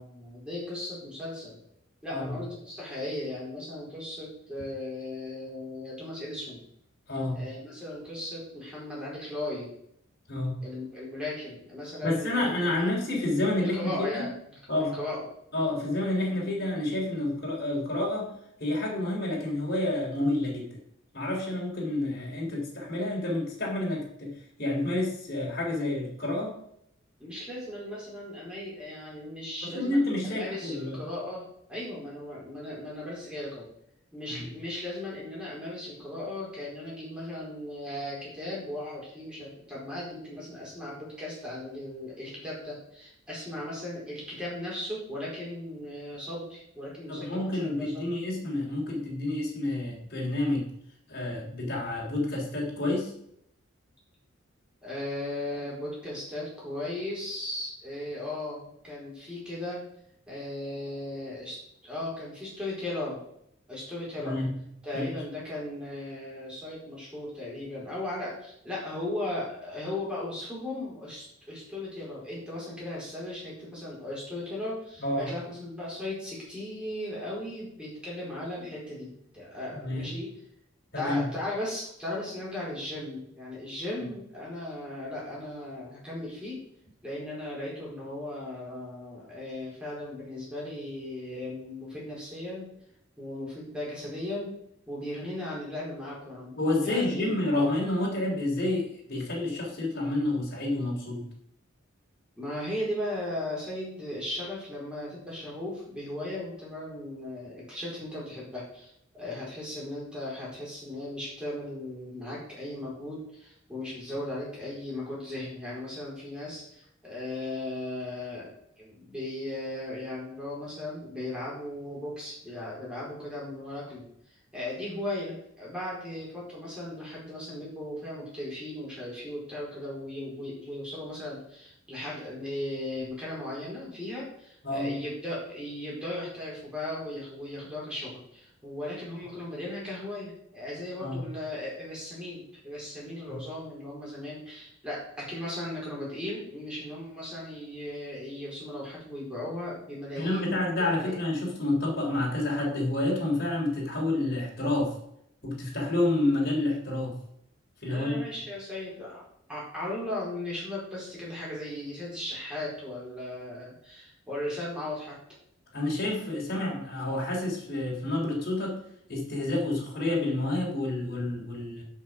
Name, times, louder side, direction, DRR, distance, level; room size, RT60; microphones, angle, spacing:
voice 1, 0.0-1.6 2.0-6.6 7.3-9.7 10.6-12.7 13.6-15.3 27.2-30.0 30.4-33.7 34.1-48.1 54.8-59.9 60.3-61.6 61.8-63.2 63.7-64.4 64.8-80.3 80.9-86.6 87.0-92.7 93.2-94.5 94.9-97.4 102.4-118.5 118.8-124.0 124.5-150.5 151.0-151.2 157.9-159.2 159.5-165.2, left 1 dB, 5° right, -6 dB, 4.3 m, -37 dB
voice 2, 7.1-7.4 10.3-10.6 12.0-14.3 14.7-15.0 15.5-18.3 18.6-20.8 21.1-26.6 29.6-31.0 34.3-34.5 47.1-50.7 51.1-53.1 64.2-64.5 64.9-65.1 75.0-75.3 79.8-80.1 80.9-81.3 96.6-101.3 134.6-135.0 141.0-141.2 143.3-143.4 150.2-154.9 155.4-157.2 157.8-158.3 165.7-168.8 169.1-171.8, left 2 dB, 50° left, -3 dB, 3.7 m, -29 dB
11.5 x 5.8 x 6.0 m, 0.72 s
head